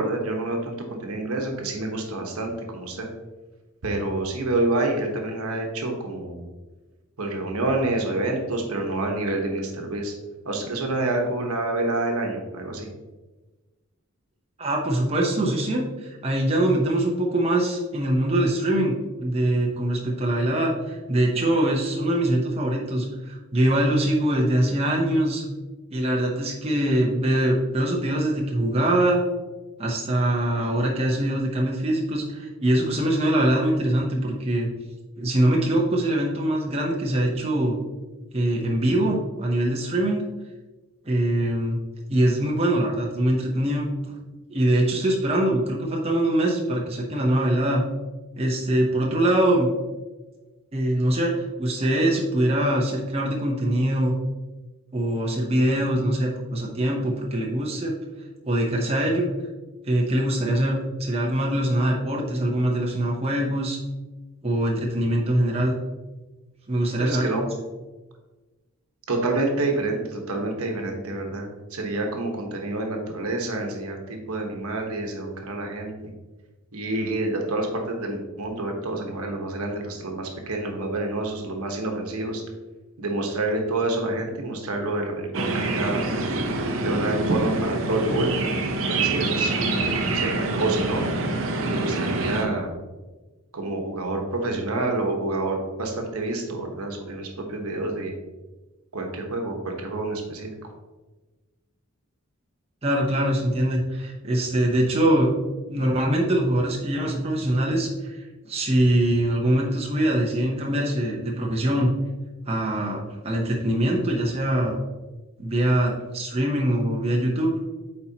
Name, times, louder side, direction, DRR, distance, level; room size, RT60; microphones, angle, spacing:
voice 1, 0.0-3.1 3.8-6.5 7.2-10.1 10.4-12.9 67.0-67.4 69.1-76.1 76.7-82.4 83.0-86.2 86.8-88.3 88.9-91.0 91.7-92.7 93.5-98.1 98.9-100.7, right 2 dB, 80° right, 2 dB, 1.1 m, -28 dB
voice 2, 14.6-25.4 25.9-29.2 29.8-34.7 35.2-37.8 38.3-40.2 41.1-41.8 42.1-43.9 44.5-47.8 48.4-49.7 50.7-54.1 54.9-58.0 58.5-59.3 59.8-63.8 64.4-65.8 66.7-67.3 102.8-105.3 105.7-108.1 108.5-111.9 112.5-114.8 115.4-117.5, right 1 dB, 25° right, -2 dB, 0.8 m, -23 dB
sound 1, 85.3-92.5, right 2 dB, 60° right, 0.7 m, -26 dB
8.3 x 4.4 x 2.8 m, 1.2 s
head